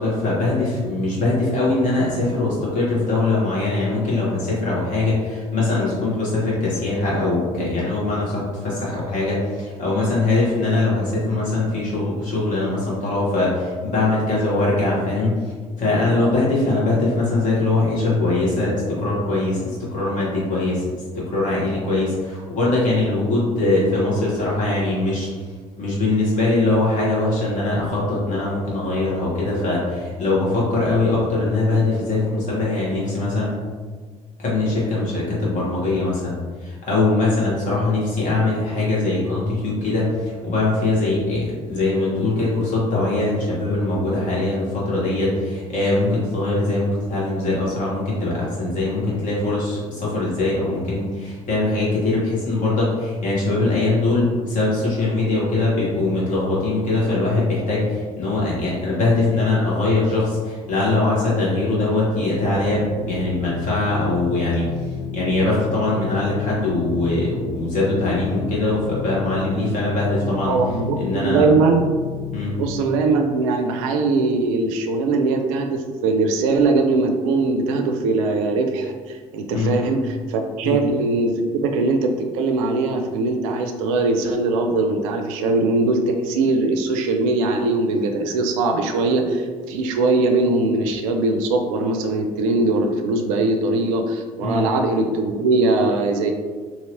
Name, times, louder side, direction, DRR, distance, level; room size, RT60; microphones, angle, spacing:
voice 1, 0.0-15.4 15.8-20.9 21.1-25.3 25.8-33.5 34.4-36.3 36.6-64.7 65.1-70.6 71.0-71.4 72.3-72.5 79.5-79.7 80.6-80.8 94.4-94.7, left 2 dB, 45° left, -6 dB, 1.4 m, -22 dB
Organ, 62.3-73.0, left 6 dB, ahead, 0.9 m, -32 dB
voice 2, 70.5-71.8 72.6-96.3, right 3 dB, 65° right, 4 dB, 0.4 m, -21 dB
2.9 x 2.8 x 2.6 m, 1.5 s
figure-of-eight pair, 55°, 18 cm